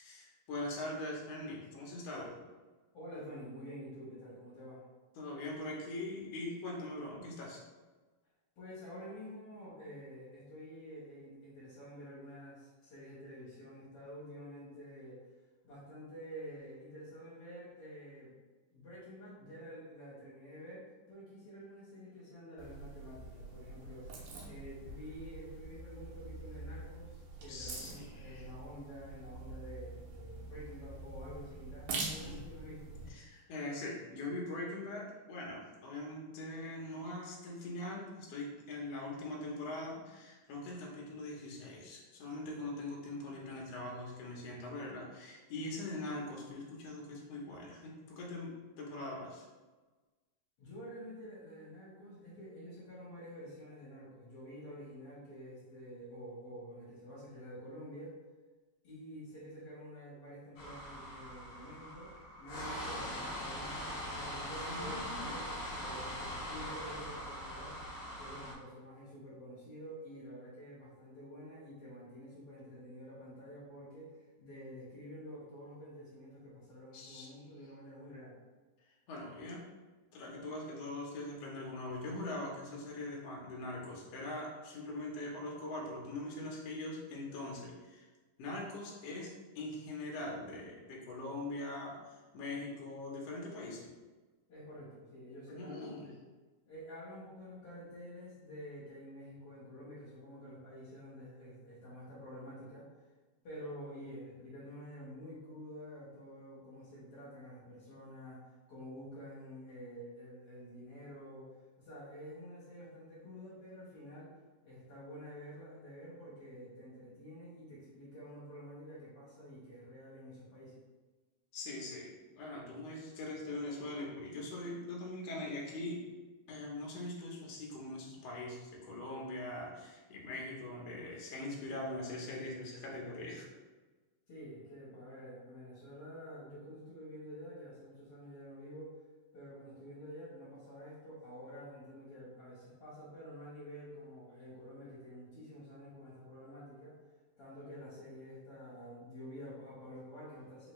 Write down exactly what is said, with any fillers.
Buenas tardes, Henry. ¿Cómo has estado? Hola Tony, muy bien. ¿Y tú qué tal? ¿Cómo te va? ¿Todo bien por aquí? Y cuéntame, bro, ¿en qué estás? Pues ahora mismo eh, estoy eh, interesado en ver algunas series de televisión. He estado últimamente bastante interesado en ver eh, Breaking Bad. Ya la, la terminé de ver, pero quisiera algunas series que sean de la misma temática. Por ejemplo, eh, vi, estuve viendo algunos capítulos de Narcos, que es de la misma Sí. eh, la onda, en la onda de, de Breaking Bad o algo similar. No sé si tú lo has visto. Eh, sí, yo vi Breaking Bad. Bueno, obviamente no hasta el final, porque estoy en la última temporada. Creo que el capítulo dieciséis. Solamente cuando tengo tiempo libre en el trabajo es que me siento a verla. Y esa de Narcos, que yo he escuchado que es muy buena. ¿Por qué tem- temporada vas? Yo realmente la, la de Narcos, es que ellos sacaron varias versiones de Narcos. Yo vi la original que es de, o, o la que se basa, que es la de Colombia, y sé que sacaron una- varias temporadas de, de- de México. No he visto la de México, eh, yo vi Breaking Bad, eh, sí sé cuál es el personaje, que es un personaje súper conocido y la verdad que es bastante buena y te mantiene súper entretenido la pantalla porque de- describen lo- todos los acontecimientos que pasaron en ese momento de una manera muy real. Bueno, bien. Para que tú veas que todos los días se aprende algo nuevo. Yo juraba que esa serie de, ma- de Narcos era simplemente Pablo Escobar, pero tú me mencionas que ellos entonces Narcos es en general de, de Colombia, México, diferentes países. Es correcto, sí, ellos se Mm, ocupan, eh, habla un poco de los carteles de, que hay en México, en Colombia, que son como que los países donde es- está más esta problemática, pero y explican de una manera muy cruda todo cómo se tratan a las personas, cómo buscan eh, el, el dinero, o sea, es una serie bastante cruda, pero al final está buena de verla, de ver porque te entretiene y te explica una problemática que pasa y que es real en esos países. sí, sí. Bueno, tú me dices que eres de Venezuela y pues yo soy de Dominicana y aquí eh, no se ha visto eso así como en esos países de Colombia y México donde se han inspirado en hacer series de esa categoría. Sí, es que, pues, a ver, en Venezuela, yo cuando estuve viviendo allá, que hace muchos años ya no vivo, pero cuando estuve viviendo allá no pasaba esto. Ahora entiendo que a veces pasa, pero no al nivel como en Colombia, que tiene muchísimos años con esta problemática, tanto que la serie esta dio vida a, a Pablo Escobar, que ahorita se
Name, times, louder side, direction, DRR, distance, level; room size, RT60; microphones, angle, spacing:
voice 1, 0.0-2.3 5.1-7.6 27.5-28.4 32.2-32.4 33.1-48.5 48.8-49.5 64.7-65.4 76.9-77.5 79.1-79.6 80.1-88.1 88.4-93.9 95.5-96.0 121.5-126.0 126.5-133.5, left 2 dB, 70° left, -3 dB, 1.6 m, -42 dB
voice 2, 2.9-4.8 8.6-15.2 15.6-18.3 18.7-33.0 33.3-33.4 50.6-58.2 58.8-62.1 62.4-63.8 64.1-67.8 68.2-78.4 94.5-96.2 96.7-102.9 103.4-108.4 108.7-111.5 111.8-114.3 114.6-120.7 134.3-139.0 139.3-147.0 147.4-150.7, equal, 55° left, -8 dB, 1.9 m, -49 dB
sound 1, 22.6-33.1, right 3 dB, 80° right, 2.4 m, -45 dB
sound 2, 60.6-68.5, equal, 85° left, 1.2 m, -42 dB
5.1 x 2.8 x 3.1 m, 1.3 s
omnidirectional pair, 3.9 m